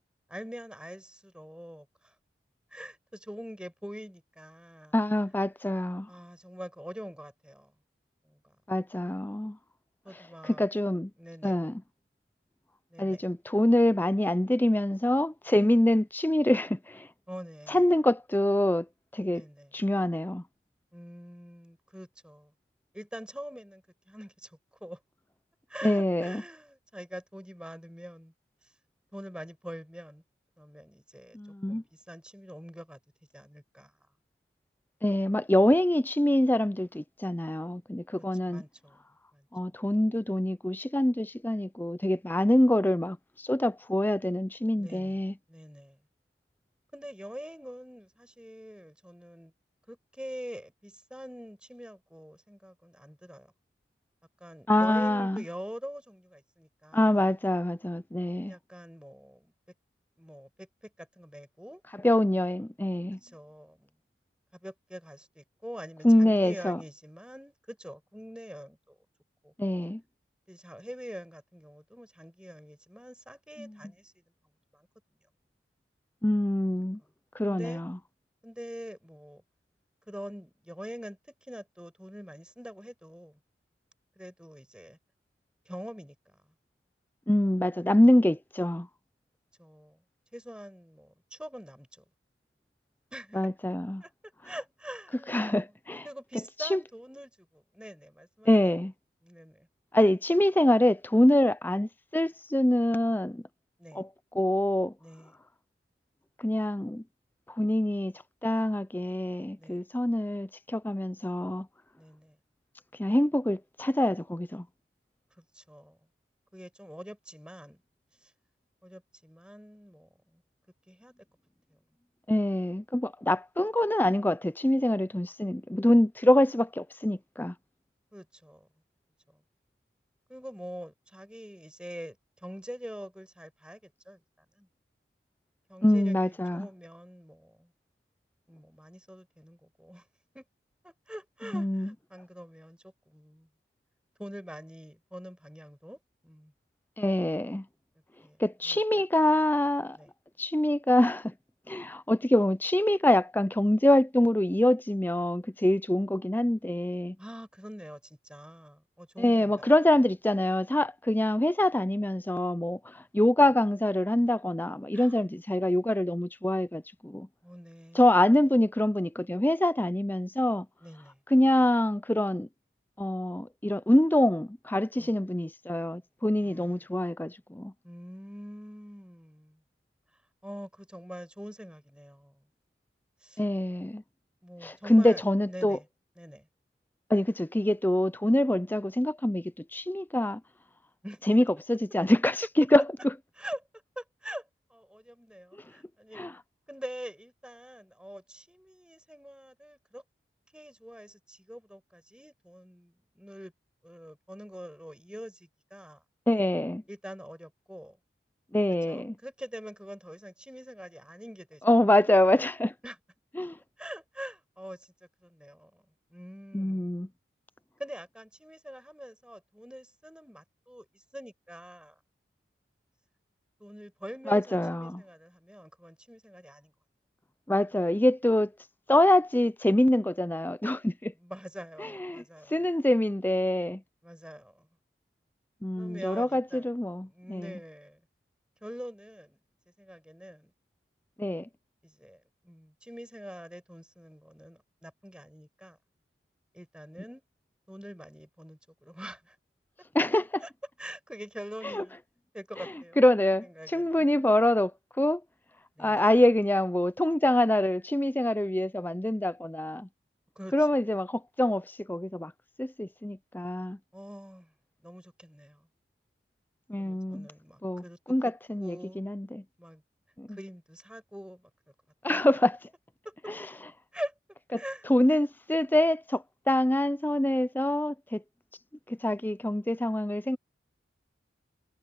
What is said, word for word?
알면 알수록 더 좋은 게 보이니까 아 맞아요. 아 정말 그 어려운 것 같아요. 뭔가 맞아요. 저도 그러니까 막 좀 네네. 예. 아니 네네. 좀 돈을 많이 안 들이면서 재밌는 취미를 어 네. 찾는 것도 되게 네네. 중요하네요. 음 그렇죠. 일단 처음에는 그렇게 하는 게 좋고 예. 자기가 돈이 많으면 돈을 많이 벌면 그러면 이제 조금 음. 비싼 취미로 옮겨가도 되지 않을까. 네. 막 여행이 취미인 사람들도 있잖아요. 근데 그쵸. 그거는 많죠. 어 많죠. 돈도 돈이고 시간도 시간이고 되게 많은 거를 막 쏟아 부어야 되는 네네. 취미인데 네네. 근데 여행은 사실 저는 그렇게 비싼 취미라고 생각은 안 들어요. 약간 여행도 아. 여러 종류가 아 있으니까 맞아, 맞아. 네. 약간 뭐 백 뭐 백팩 같은 거 메고 가벼운 여행 예. 그쵸. 가볍게 갈 수도 있고 아니면 장기 국내에서 여행이지만 그쵸. 국내 여행도 좋고. 네. 이제 자 해외여행 같은 경우도 뭐 장기 여행이지만 싸게 음. 다닐 수 있는 방법도 많거든요. 음. 그러니까. 근데 그러네요. 근데 뭐 그런 여행은 특히나 또 돈을 많이 쓴다고 해도 그래도 이제 경험이니까. 음 맞아. 남는 게 있죠. 저 최소한 뭐 추억은 남죠. 맞아요. 그러니까 그리고 그러니까 비싼 침 돈을 주고 네네. 말씀하세요. 예. 네네. 아니 취미 생활에 돈을 안 쓸 수는 네. 없고 네. 그냥 본인이 적당하게 그 네. 선을 지켜가면서 네네. 그냥 행복을 찾아야죠 거기서. 그렇죠. 그게 좀 어렵지만 어렵지만 뭐 그렇게 해야 될 것 같아요. 예. 그 뭐 나쁜 거는 아닌 것 같아요. 취미 생활에 돈 쓰는 게. 뭐 돈 들어갈 수밖에 없으니까. 그렇죠. 그렇죠. 그리고 뭐 자기 이제 경제력을 잘 봐야겠죠, 일단은. 음 경제력이 맞아. 좋으면 뭐, 뭐 많이 써도 되는 거고. 음. 안 그러면 조금 돈을 많이 버는 방향으로 음, 예. 그렇게 그러니까 노력해야 될 것 같아요. 취미가 네. 취미가 어떻게 보면 취미가 약간 경제 활동으로 이어지면 그 제일 좋은 거긴 한데 아, 그렇네요, 진짜. 어, 좋은 예 뭐 생각. 그런 사람들 있잖아요. 사 그냥 회사 다니면서 뭐 요가 강사를 한다거나 뭐 이런 사람들이 자기가 요가를 너무 좋아해 가지고. 어, 저 네. 아는 분이 그런 분이 있거든요. 회사 다니면서 네네. 그냥 그런 어 이런 운동 네. 가르치시는 분이 있어요, 본인이 너무 음. 좋아해 가지고. 음. 어, 그 정말 좋은 생각이네요. 예. 뭐 근데 정말 저는 또 네네. 네네. 아니 그쵸. 그게 또 돈을 번다고 생각하면 이게 또 취미가 재미가 없어지지 않을까 싶기도 하고. 어, 어렵네요. 아니 근데 일단 어 취미 생활을 그렇게 좋아해서 직업으로까지 돈을 어 버는 걸로 이어지기가 네. 일단 어렵고 그쵸? 네. 그렇게 되면 그건 더 이상 취미 생활이 아닌 게 어 되잖아요. 맞아요, 맞아요. 어, 진짜 그렇네요. 음. 음. 근데 약간 취미 생활 하면서 돈을 쓰는 맛도 있으니까 돈을 벌면서 취미 맞아요. 생활을 하면 그건 취미 생활이 아닌 것 같아요. 맞아요. 이게 또 써야지 재밌는 거잖아요, 돈을. 맞아요. 맞아요. 쓰는 재미인데 맞아요. 음 그러면 여러 일단 가지로 뭐 음 네. 네. 결론은 제 생각에는 네. 이제 음 취미 생활에 돈 쓰는 거는 나쁜 게 아니니까 일단은 돈을 많이 버는 쪽으로 그게 결론이 될 것 같아요, 제 그러네요. 생각에는. 충분히 벌어 놓고 아 네네. 아예 그냥 뭐 통장 하나를 취미 생활을 위해서 만든다거나 그러면 이제 그렇죠. 막 걱정 없이 거기서 막 쓸 수 있으니까. 어, 너무 좋겠네요. 그러면 음 저는 막 뭐 그릇도 꿈 같은 굽고 얘기긴 한데. 막 음. 그림도 사고 막 그럴 것 같아요. 맞아. 그러니까 돈은 쓰되 적당한 선에서 대 그 자기 경제 상황을 생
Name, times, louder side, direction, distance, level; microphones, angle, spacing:
voice 1, 0.3-2.1 2.7-5.0 6.1-7.7 8.2-8.6 10.0-10.7 11.2-11.6 12.9-13.2 17.3-17.9 19.3-19.8 20.9-22.5 22.9-25.0 25.7-28.3 28.6-28.7 29.1-30.2 30.6-31.4 31.7-33.0 33.3-33.9 38.2-39.0 39.3-39.5 44.8-45.2 45.5-46.0 46.9-49.5 49.9-53.5 54.4-57.3 58.5-59.5 60.2-61.8 63.2-63.9 64.5-69.0 69.4-69.5 70.5-74.2 74.7-74.9 76.6-76.8 77.5-77.8 78.4-79.4 80.1-83.4 84.2-85.0 85.7-86.4 89.6-90.0 90.3-92.0 93.1-93.5 94.0-94.1 94.4-95.7 96.0-98.5 99.2-99.7 103.8-104.0 105.0-105.3 109.6-109.8 112.0-112.4 115.3-116.0 116.5-117.8 118.2-118.3 118.8-120.4 120.9-121.1 128.1-128.7 129.3-129.4 130.3-134.2 134.6-134.7 135.7-137.7 138.5-140.1 140.3-140.5 140.8-143.5 144.2-146.5 148.2-149.0 149.9-150.1 157.2-159.7 164.9-165.2 167.4-168.2 170.8-171.2 175.0-175.1 176.4-176.8 177.8-179.6 180.4-182.4 183.2-183.4 184.4-185.9 186.2-186.5 191.0-191.2 193.4-193.6 194.0-196.3 196.7-200.0 200.5-203.5 203.8-206.0 206.9-208.0 208.9-212.0 212.8-213.0 213.8-214.9 215.2-215.8 216.1-216.9 217.8-221.9 223.6-226.7 231.2-232.7 234.0-234.7 235.8-236.7 237.0-238.0 238.6-239.4 239.8-240.5 241.8-245.8 246.5-247.2 247.7-249.4 250.4-250.5 250.8-252.0 252.3-253.0 253.4-254.1 255.8-256.1 260.4-260.5 263.9-264.5 264.8-265.7 266.8-268.0 268.2-268.3 268.6-269.0 269.6-269.8 270.3-271.5 272.1-272.3 273.0-273.2 273.9-274.1 274.5-274.9, equal, 5° right, 6.2 m, -45 dB
voice 2, 4.9-6.1 8.7-9.6 10.4-11.1 11.4-11.7 13.0-17.1 17.7-18.9 19.1-19.4 19.7-20.4 25.8-26.4 31.3-31.8 35.0-38.6 39.5-45.3 54.7-55.4 56.9-58.5 62.0-63.2 66.0-66.8 69.6-70.0 73.6-73.7 76.2-77.0 77.3-78.0 87.3-88.9 93.3-94.0 95.3-96.0 96.7-96.8 98.5-98.9 99.9-103.4 103.9-104.1 104.3-104.9 106.4-107.0 107.6-108.1 108.4-111.7 113.0-114.7 122.3-127.5 135.8-136.7 141.5-141.9 147.0-147.7 148.4-150.0 150.4-151.3 151.7-157.2 159.2-162.8 163.1-167.3 167.9-170.7 171.3-172.5 173.0-177.7 183.4-184.0 184.6-185.8 187.1-190.4 191.3-192.8 196.1-196.3 206.3-206.8 208.5-209.2 211.7-212.7 213.4-213.6 216.5-217.1 224.3-225.0 227.5-228.5 228.9-231.1 231.8-232.2 232.5-233.8 235.6-237.6 241.2-241.5 249.9-250.4 251.6-251.8 253.0-254.7 255.0-255.2 255.8-259.9 260.5-262.3 262.6-263.8 266.7-267.3 267.6-269.4 270.2-270.4 272.0-272.6 274.5-274.6 274.9-278.2 278.9-280.4, left 1 dB, 10° left, 0.5 m, -25 dB
head